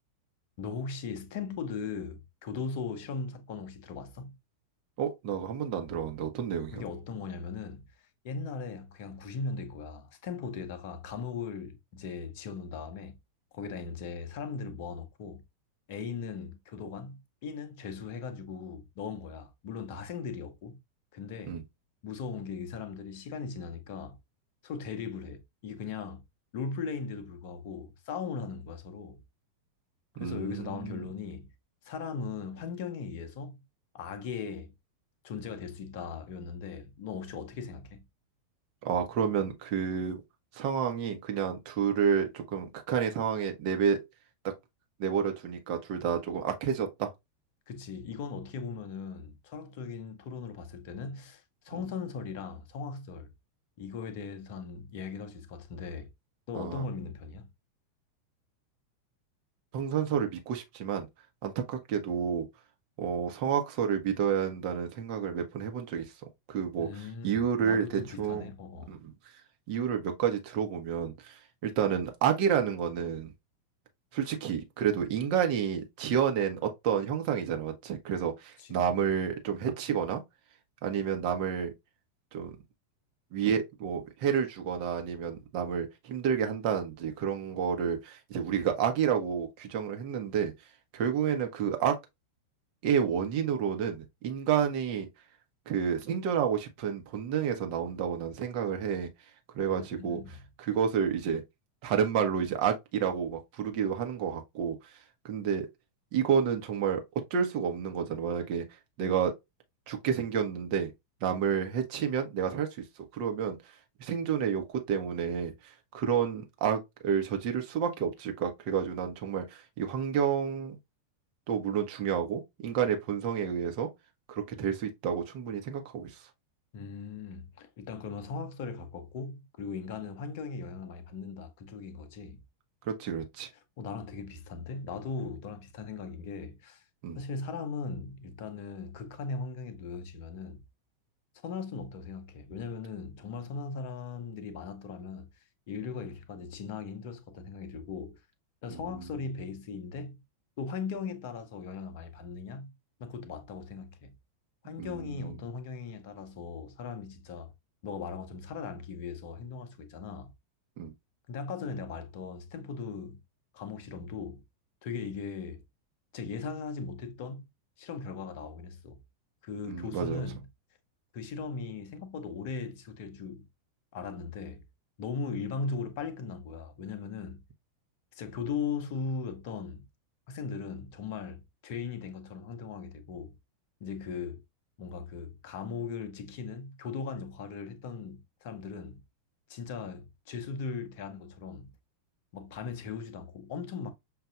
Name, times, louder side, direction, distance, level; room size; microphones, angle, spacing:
voice 1, 0.6-4.4 6.7-13.2 13.5-15.4 15.9-20.8 21.1-21.6 22.0-24.2 24.6-26.2 26.5-29.2 30.2-31.5 31.8-33.6 33.9-34.7 35.2-38.1 47.7-53.3 53.8-56.1 56.5-57.5 66.8-68.9 78.6-78.9 99.7-100.4 126.7-132.4 133.8-136.8 137.1-140.6 141.4-145.3 145.7-148.2 148.6-150.2 150.6-152.7 153.0-154.1 154.6-157.5 157.8-160.3 161.3-163.2 163.5-164.4 164.8-165.6 166.1-167.5 167.8-169.0 169.4-170.5 171.1-173.5 173.9-174.6 175.0-177.4 178.1-179.9 180.3-183.4 183.8-184.4 184.8-189.0 189.5-191.7 192.3-193.9, left 5 dB, 50° left, 0.7 m, -38 dB
voice 2, 5.0-6.8 21.5-21.6 30.2-31.1 38.8-40.2 40.5-44.0 45.0-47.1 56.5-56.8 59.7-61.1 61.4-62.5 63.0-66.1 66.5-68.5 68.9-69.1 69.7-73.3 74.1-80.2 80.8-81.7 82.3-82.5 83.3-90.5 90.9-92.0 92.8-95.1 95.7-99.1 99.5-100.2 100.6-101.4 101.8-104.8 105.2-105.7 106.1-107.0 107.3-108.6 109.0-109.3 109.9-110.9 111.2-112.7 113.1-113.6 114.0-120.8 121.5-123.9 124.3-126.1 132.9-133.5 137.0-137.2 148.7-149.2 154.8-155.4 160.8-160.9 169.7-170.2, right 7 dB, 45° right, 1.0 m, -30 dB
6.3 x 2.6 x 2.4 m
figure-of-eight pair, 90°, 0 cm